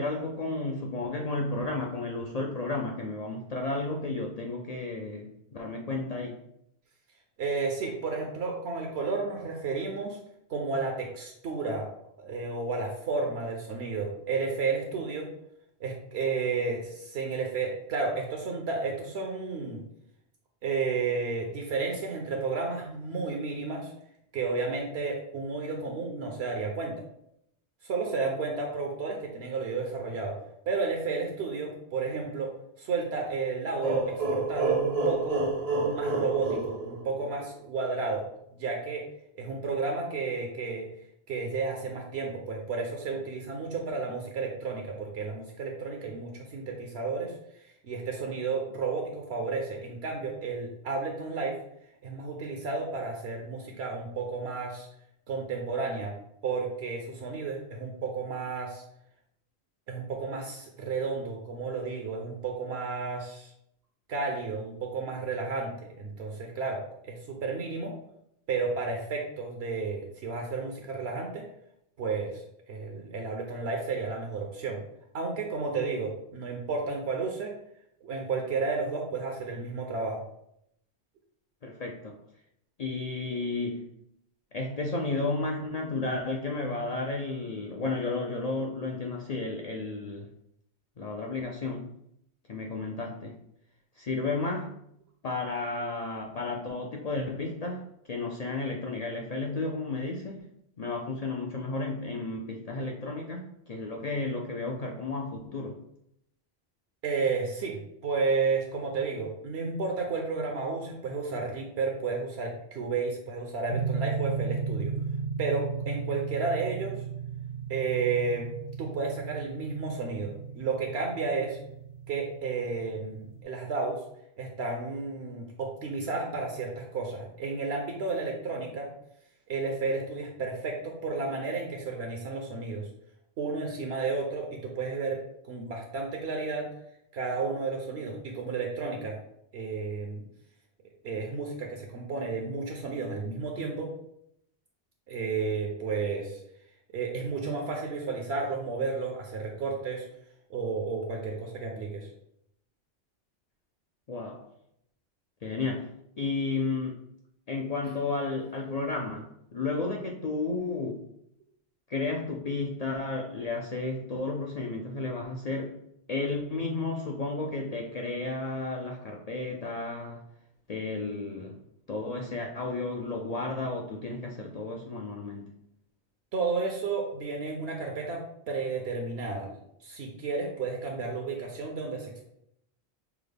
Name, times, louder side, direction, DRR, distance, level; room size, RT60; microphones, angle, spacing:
voice 1, 0.0-6.4 28.2-28.3 81.6-82.2 82.8-83.9 84.5-90.3 91.0-91.9 92.5-93.4 94.0-94.7 95.2-100.5 100.8-105.8 154.1-154.5 155.4-155.9 156.2-157.0 157.5-161.0 161.9-165.8 166.1-170.2 170.7-171.6 171.9-175.5, left 3 dB, 60° left, 0 dB, 0.4 m, -33 dB
voice 2, 7.4-10.2 10.5-11.9 12.2-15.3 15.8-19.8 20.6-23.9 24.3-26.9 27.8-30.4 30.7-32.5 32.8-35.4 35.9-38.3 38.5-39.1 39.4-40.9 41.3-47.3 47.8-51.6 52.0-54.9 55.3-56.1 56.4-58.8 59.9-63.5 64.1-65.7 66.0-67.9 68.5-71.4 72.0-72.4 72.7-74.8 75.1-77.5 78.0-80.2 107.0-114.9 115.4-117.0 117.7-118.5 118.8-121.6 122.1-124.0 124.4-128.9 129.5-132.9 133.4-136.7 137.1-139.2 139.5-140.2 141.0-143.9 145.1-146.4 146.9-150.0 150.5-152.1 176.3-179.5 179.8-182.2, right 4 dB, 70° right, 1 dB, 0.9 m, -32 dB
sound 1, 33.8-37.5, right 3 dB, 40° right, 0.6 m, -29 dB
sound 2, 113.7-123.4, right 5 dB, 85° left, 1.1 m, -35 dB
5.9 x 2.1 x 3.3 m, 0.74 s
omnidirectional pair, 1.1 m